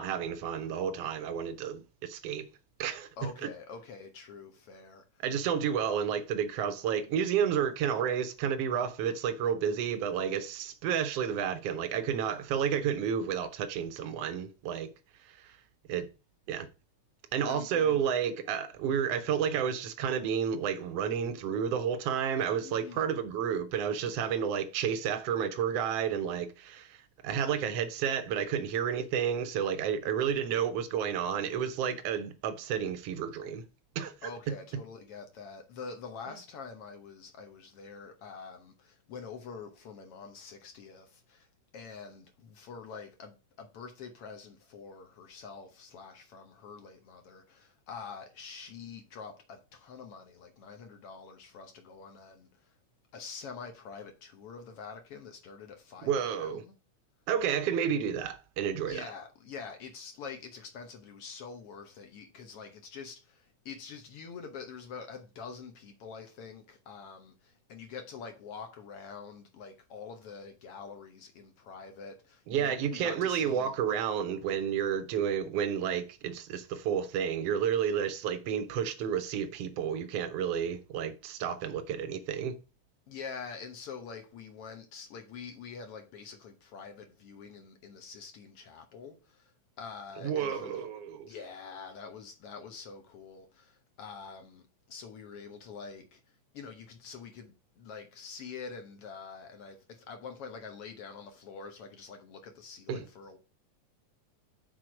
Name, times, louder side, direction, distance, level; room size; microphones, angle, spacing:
voice 1, 0.0-2.5 2.8-3.1 3.4-3.5 5.2-14.9 15.3-15.5 15.9-16.1 16.5-16.7 17.3-27.0 27.2-33.6 33.9-34.3 56.0-56.6 57.3-59.0 72.5-82.6 90.2-91.3 102.9-103.1, right 8 dB, 75° right, 1.4 m, -31 dB
voice 2, 3.2-5.2 17.4-18.0 22.6-23.1 34.2-41.5 41.7-52.7 53.1-56.7 58.8-73.8 83.1-90.8 91.2-96.2 96.5-103.4, left 5 dB, 65° left, 1.6 m, -46 dB
6.2 x 4.4 x 6.2 m
omnidirectional pair, 3.6 m